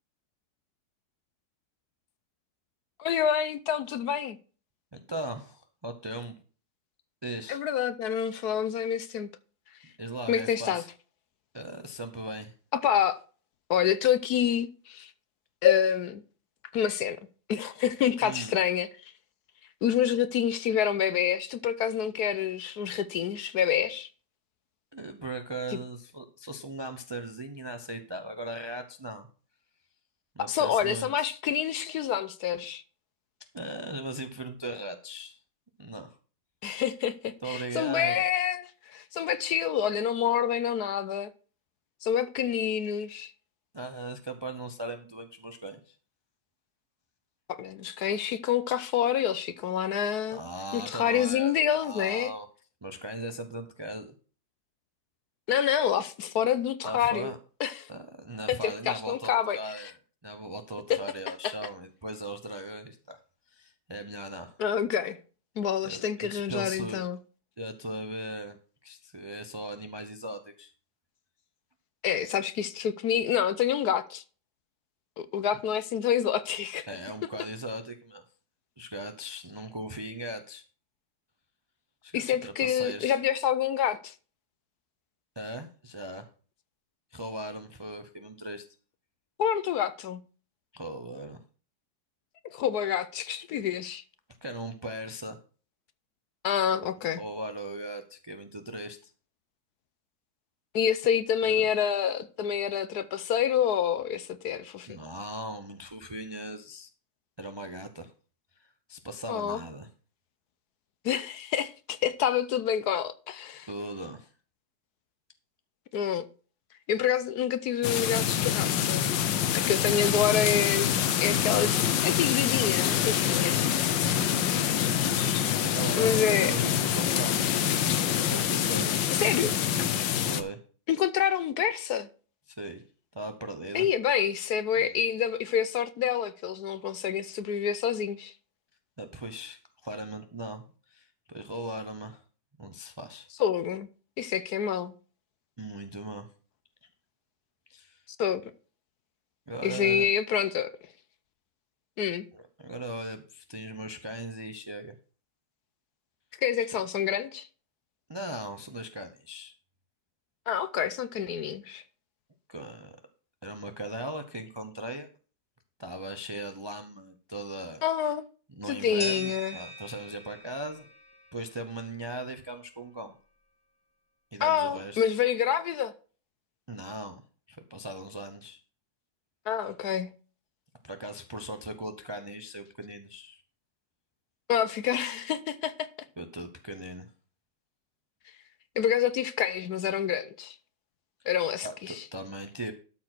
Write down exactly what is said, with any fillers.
Oi, oi, então tudo bem? Então, ao tempo, É diz, verdade, já não falávamos há imenso tempo. diz lá o Como é que que é que tens estado? passa. Ah, sempre bem. Opá, olha, estou aqui ahm, com uma cena um bocado Hum, estranha. Os meus ratinhos tiveram bebés. Tu por acaso não queres uns ratinhos, bebés? eh, por Tipo, acaso, se fo- se fosse um hamsterzinho ainda aceitava. Agora ratos, não. Não são, apetece olha, são muito. mais pequeninos que os hamsters. Ah, mas eu prefiro não ter ratos. Não. Muito São obrigado. bem, são bem chill. Olha, não mordem, não nada. São bem pequeninos. Ah, és capaz de não estarem muito bem com os meus cães. Olha, os cães ficam cá fora, eles ficam lá na, no Ah, tá terráriozinho bem. deles, né? Não. Meus cães é sempre dentro de casa. Não, não, lá fora do Lá terrário. fora. Ah, ainda Até faz, porque ainda acho que não volta ao cabem. terrário. Ainda volta ao terrário ao chão e depois aos dragões. Tá. É melhor não. Ah, ok. Bolas, Eu tenho que arranjar dispenso, então. já estou a ver que isto é só animais exóticos. É, sabes que isto comigo. Não, eu tenho um gato. O o gato não é assim tão exótico. É, é um bocado exótico mesmo. Os gatos, não confio em gatos. Os gatos Isso é são porque já trapaceiros. tiveste algum gato. É? Já. Roubaram-me, foi- fiquei mesmo triste. Roubar o gato. Roubaram. Quem é que rouba gatos? Que estupidez. Porque era um persa. Ah, ok. Roubaram o gato, fiquei muito triste. E esse aí também Ah, era, também era trapaceiro ou esse até era fofinho? não, muito fofinhas. Era uma gata. Se passava Oh, nada. estava tudo bem com ela. Tudo. Hum. Eu por acaso nunca tive gatos de raça. A que eu tenho agora é, é aquelas. É tigradinha, fofinha. Mas Ela é. encontraram um gato. Sério? Foi. Encontraram um persa? Sim. Estava Aí perdida. é bem, isso é bué- e, ainda- e foi a sorte dela, que eles não conseguem sobreviver sozinhos. Ah, pois, claramente não. Depois roubaram-me. Onde se faz? Sogro. Isso é que é mau. Muito mal. Sogro. Isso Agora, aí, pronto. Hum. agora olha, tenho os meus cães e chega. Que cães é que são? São grandes? Não, são dois cães. Ah, ok, são canininhos. Que- Era uma cadela que encontrei. Estava cheia de lama toda Ah, no inverno. tadinha. Ah, trouxemos-a para casa. Depois teve uma ninhada e ficámos com um cão. E demos o Ah, mas resto. veio grávida? Não, foi passado uns anos. Ah, ok. Por acaso, por sorte, foi com outro caniche, saiu pequeninos. Ah, ficar. Eu todo pequenino. Eu por acaso já tive cães, mas eram grandes. Eram Ah, tu huskies. também tipo.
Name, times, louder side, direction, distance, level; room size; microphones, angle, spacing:
voice 1, 3.0-4.4 7.5-9.3 10.3-10.8 12.7-13.2 13.7-15.1 15.6-16.2 16.7-17.2 17.5-18.9 19.8-24.1 30.4-32.8 36.6-41.3 42.0-43.3 47.5-50.4 50.7-52.3 55.5-57.3 57.6-57.9 58.5-59.6 60.9-61.0 61.4-61.5 64.6-65.2 65.6-67.2 72.0-74.2 75.2-76.9 82.1-84.1 89.4-90.2 92.4-94.0 96.4-97.2 100.7-105.0 109.3-109.6 111.0-113.7 115.9-116.3 116.9-119.0 119.5-123.7 126.0-126.5 129.1-129.6 130.9-132.1 133.7-138.3 143.4-143.9 144.2-144.9 148.2-148.5 149.6-150.7 152.0-152.2 156.4-157.5 160.5-161.8 167.8-168.2 168.7-169.5 174.4-175.9 179.5-180.1 184.5-185.9 188.8-190.5 191.3-191.7, left 9 dB, 70° left, 1.1 m, -27 dB
voice 2, 4.9-6.4 7.2-7.6 10.0-10.9 11.5-12.5 18.2-18.6 24.9-29.3 30.3-31.3 33.5-35.4 35.8-36.2 36.7-36.8 37.4-38.3 43.7-46.0 50.2-52.5 52.8-54.1 56.8-57.4 57.9-60.0 60.2-63.2 63.5-64.6 65.8-67.0 67.6-68.6 68.8-70.7 76.9-78.2 78.8-80.6 82.0-83.2 85.4-86.3 87.1-88.6 90.7-91.4 94.4-95.4 96.8-99.1 101.5-101.6 104.9-106.9 107.4-108.1 108.5-109.9 113.7-114.3 124.5-127.6 128.1-129.1 130.3-130.6 132.5-132.8 133.1-133.9 134.8-134.9 139.0-142.2 142.6-143.3 145.6-146.3 147.7-148.0 149.5-150.1 152.3-155.0 156.6-156.7 158.1-159.5 162.5-163.0 163.4-165.1 165.8-168.1 168.6-170.9 171.3-173.1 174.3-175.0 176.7-177.2 177.5-178.6 180.8-183.4 186.2-187.1 191.2-191.3 191.6-192.7, right 1 dB, 45° right, 0.3 m, -38 dB
sound 1, 117.8-130.4, left 10 dB, 85° left, 1.5 m, -26 dB
sound 2, 169.0-171.9, right 1 dB, 5° left, 1.6 m, -41 dB
12.5 x 4.5 x 6.1 m
omnidirectional pair, 1.9 m